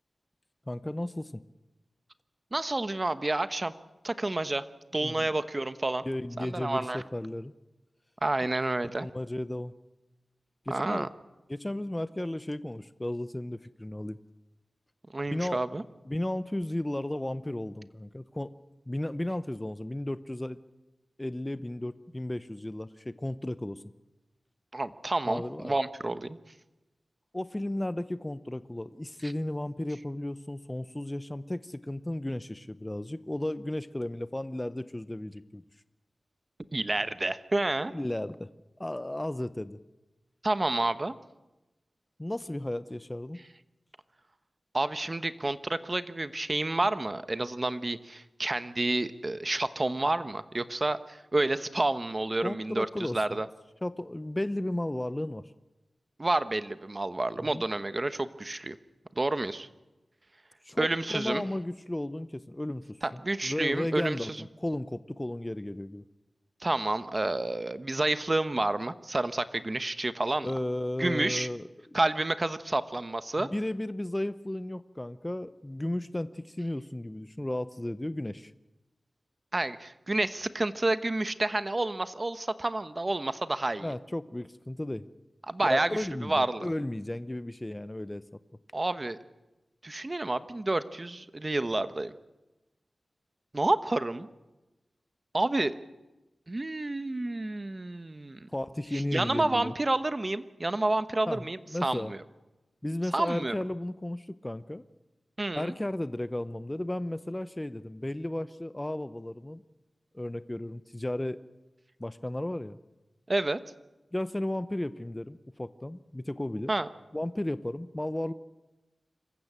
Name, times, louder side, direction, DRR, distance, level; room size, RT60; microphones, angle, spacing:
voice 1, 0.7-1.4 5.0-5.3 6.0-7.5 9.0-9.7 10.7-11.1 11.5-14.2 15.3-15.6 16.1-18.5 18.9-20.6 21.2-23.8 25.3-25.8 27.3-35.6 37.9-38.5 38.8-39.8 42.2-43.4 52.4-53.2 53.8-55.4 57.4-57.6 60.6-66.0 70.4-71.6 73.4-78.5 83.8-85.1 85.7-88.2 98.5-99.7 101.3-101.5 101.7-102.1 102.8-104.8 105.5-109.6 110.1-111.4 112.0-112.8 114.1-116.7 117.1-118.3, left 1 dB, 20° left, 13 dB, 0.7 m, -34 dB
voice 2, 2.5-3.7 4.0-4.7 4.9-6.1 6.4-7.0 8.2-9.1 10.7-11.1 15.1-15.8 24.7-26.4 29.2-29.3 36.7-37.9 40.4-41.1 44.7-53.5 56.2-58.8 59.1-59.7 60.8-61.4 63.0-64.5 66.6-70.5 71.0-71.5 71.9-73.5 79.5-83.9 85.5-86.7 88.7-89.2 89.8-92.1 93.5-94.3 95.3-95.7 96.5-98.5 98.9-102.2 103.1-103.6 105.4-105.7 113.3-113.6 116.7-116.9, right 2 dB, 35° right, 12 dB, 1.1 m, -29 dB
26.0 x 15.0 x 7.4 m, 1.0 s
wide cardioid pair, 75°, 0 cm